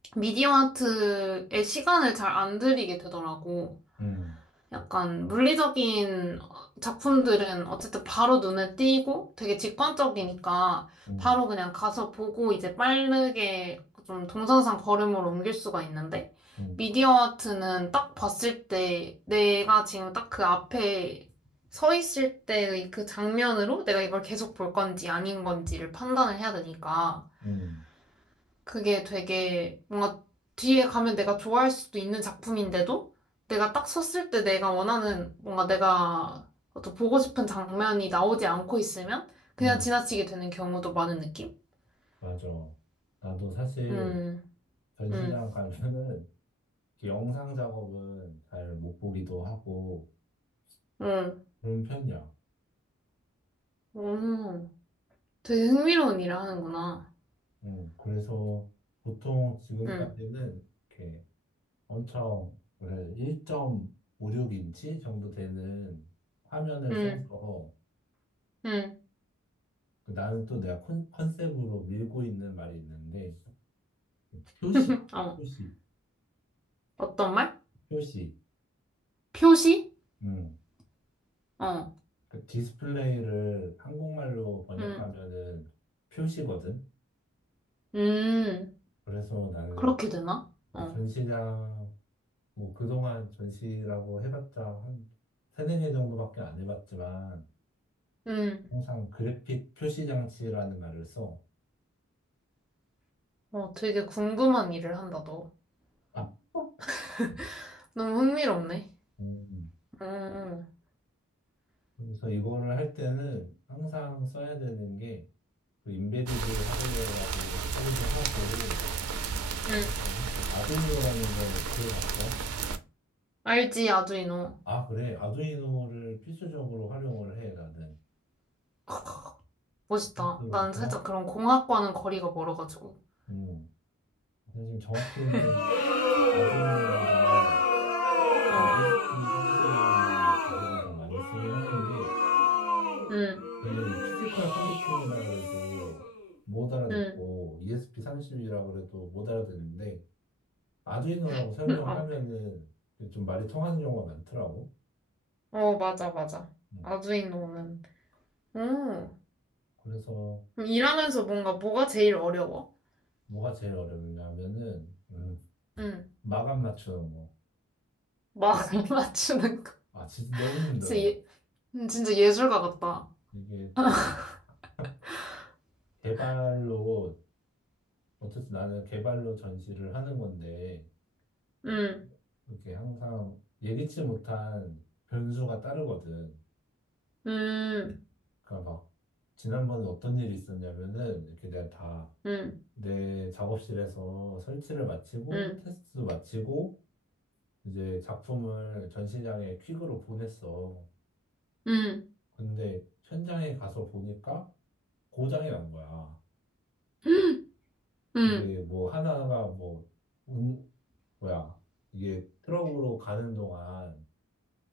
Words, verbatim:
미디어아트에 시간을 잘 안 들이게 되더라고. 음. 약간 물리적인 작품들은 어쨌든 바로 눈에 띄고 되게 직관적이니까 음. 바로 그냥 가서 보고 이제 빠르게 좀 동영상 걸음으로 옮길 수가 있는데 음. 미디어 아트는 딱 봤을 때 내가 지금 딱 그 앞에 서 있을 때의 그 장면으로 내가 이걸 계속 볼 건지 아닌 건지를 판단을 해야 되니까 음. 그게 되게 뭔가 뒤에 가면 내가 좋아할 수도 있는 작품인데도 내가 딱 섰을 때 내가 원하는 뭔가 내가 어떤 보고 싶은 장면이 나오지 않고 있으면 그냥 음. 지나치게 되는 경우도 많은 느낌? 맞아. 나도 사실 음. 전시장 음. 가면은 영상 작업은 잘 못 보기도 하고 음. 그런 편이야. 음. 되게 흥미로운 일을 하는구나. 음, 그래서 보통 지금까지는 음. 이렇게 엄청 일 점 오육 인치 정도 되는 화면을 음. 써서 음. 나는 또 내가 컨, 컨셉으로 밀고 있는 말이 있는데 표시, 어. 표시. 어떤 말? 표시. 표시? 응. 어. 그 디스플레이를 한국말로 번역하면은 음. 표시거든. 음. 그래서 나는 그렇게 되나? 어. 전시장 뭐 그동안 전시라고 해봤자 한 세네 개 정도밖에 안 해봤지만 음. 항상 그래픽 표시 장치라는 말을 써. 어, 되게 궁금한 일을 한다, 너. 아. 너무 흥미롭네. 음. 음. 그래서 이거를 할 때는 항상 써야 되는 게 그 인베디드 하드웨어라고 처리를 하고 응. 아두이노라는 걸 들어봤어? 알지, 아두이노. 아, 그래? 아두이노를 필수적으로 활용을 해, 나는. 멋있다. 그, 나는 살짝 그런 공학과는 거리가 멀어가지고. 음. 지금 정확히는 아두이노랑 어. 많이 쓰긴 하는데 응. 그 피지컬 컴퓨팅이라고 해도 못 알아듣고 응. 이에스피 삼십이라고 해도 못 알아듣는데 아두이노라고 설명하면은 좀 말이 통하는 경우가 많더라고. 어, 맞아, 맞아. 응. 아두이노는. 음. 그래서 그럼 일하면서 뭔가 뭐가 제일 어려워? 뭐가 제일 어렵냐면은 음, 응. 마감 맞추는 거. 마감 맞추는 거. 아, 진짜 너무 힘들어. 진짜, 예, 진짜 예술가 같다. 이게 개발로 어쨌든 나는 개발로 전시를 하는 건데 응. 이렇게 항상 예기치 못한 변수가 따르거든. 음. 그러니까 막 지난번에 어떤 일이 있었냐면은 이렇게 내가 다 내 응. 작업실에서 설치를 마치고 응. 테스트도 마치고 이제 작품을 전시장에 퀵으로 보냈어. 응. 근데 현장에 가서 보니까 고장이 난 거야. 응. 이게 뭐 하나가 뭐 음, 뭐야 이게 트럭으로 가는 동안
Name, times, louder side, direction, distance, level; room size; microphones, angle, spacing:
voice 1, 0.2-3.7 4.7-10.8 11.2-13.8 14.1-16.2 16.8-21.2 21.7-27.2 28.7-30.2 30.6-33.0 33.5-36.4 36.8-39.2 39.6-41.5 43.9-44.4 45.1-45.4 51.0-51.4 53.9-54.7 55.4-57.0 59.9-60.1 66.9-67.2 68.6-68.9 74.7-75.4 77.0-77.5 79.3-79.8 81.6-81.9 84.8-85.0 87.9-88.7 89.8-90.4 90.7-91.0 98.3-98.6 103.5-105.5 106.9-108.8 110.0-110.6 119.7-119.9 123.5-124.5 128.9-129.3 129.9-133.0 134.9-135.9 138.5-138.8 143.1-143.4 146.9-147.2 151.3-151.4 151.7-152.0 155.5-156.5 156.8-157.8 158.5-159.1 160.6-162.6 165.8-166.0 168.4-169.6 170.3-170.6 170.9-171.1 171.7-173.0 173.8-174.4 175.1-175.5 181.6-182.0 187.2-187.9 192.2-192.5 195.3-195.6 201.7-202.0 207.0-207.4 208.1-208.5, right 1 dB, 5° right, 0.3 m, -27 dB
voice 2, 4.0-4.4 11.1-11.3 16.6-16.8 27.4-27.8 39.6-39.8 42.2-42.7 43.2-44.2 45.0-46.2 47.0-50.0 51.6-52.3 57.6-58.6 59.0-60.6 61.0-61.2 61.9-62.5 62.8-63.9 64.2-66.0 66.5-67.7 70.1-73.3 74.3-74.8 75.4-75.7 77.9-78.3 80.2-80.5 82.3-85.7 86.1-86.8 89.1-89.9 90.9-91.9 92.6-95.0 95.6-97.4 98.7-101.4 106.1-106.2 106.5-106.7 109.2-109.7 112.0-115.2 115.8-118.8 119.7-122.3 124.7-127.9 130.2-130.9 133.3-133.7 134.5-135.6 136.3-137.6 138.6-142.1 143.6-146.0 146.5-150.0 150.9-152.7 153.0-154.6 156.7-156.9 159.8-160.4 163.3-165.4 166.2-167.2 169.9-171.1 173.3-173.7 174.8-174.9 176.0-177.1 178.2-180.8 182.5-183.3 183.6-184.8 185.1-186.3 188.5-188.8 189.4-192.1 192.8-196.7 197.6-200.8 202.4-204.5 205.1-206.1 208.2-209.8 210.3-210.6 211.2-211.5 211.9-214.0, equal, 70° left, 1.2 m, -34 dB
sound 1, 116.3-122.8, right 4 dB, 90° right, 0.4 m, -32 dB
sound 2, 135.3-146.3, left 3 dB, 90° left, 0.6 m, -27 dB
2.2 x 2.0 x 3.2 m
head